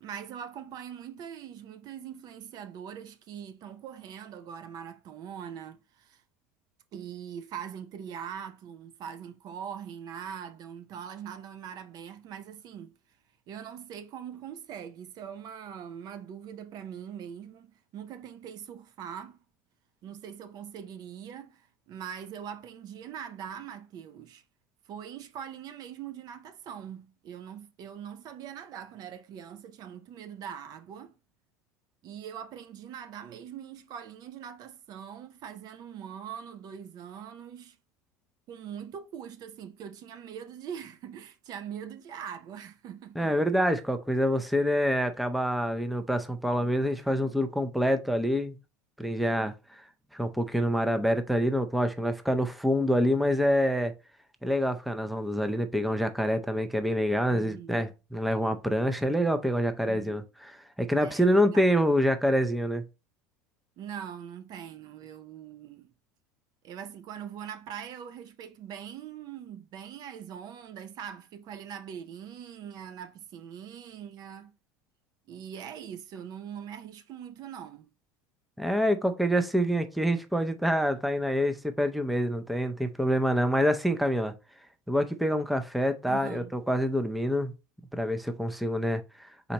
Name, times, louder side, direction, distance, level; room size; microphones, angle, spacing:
voice 1, 0.0-6.2 6.9-13.0 13.5-19.4 20.0-24.4 24.9-31.1 32.0-37.8 38.5-43.4 57.3-57.9 59.9-60.2 61.0-61.7 63.8-65.9 66.6-74.5 75.3-77.9 86.1-86.6, right 8 dB, 50° right, 0.5 m, -42 dB
voice 2, 43.2-48.6 49.0-49.9 50.1-53.9 54.4-62.8 78.6-84.3 84.9-87.5 87.9-89.5, equal, ahead, 0.5 m, -26 dB
4.2 x 4.0 x 2.9 m
hypercardioid pair, 85°, 9 cm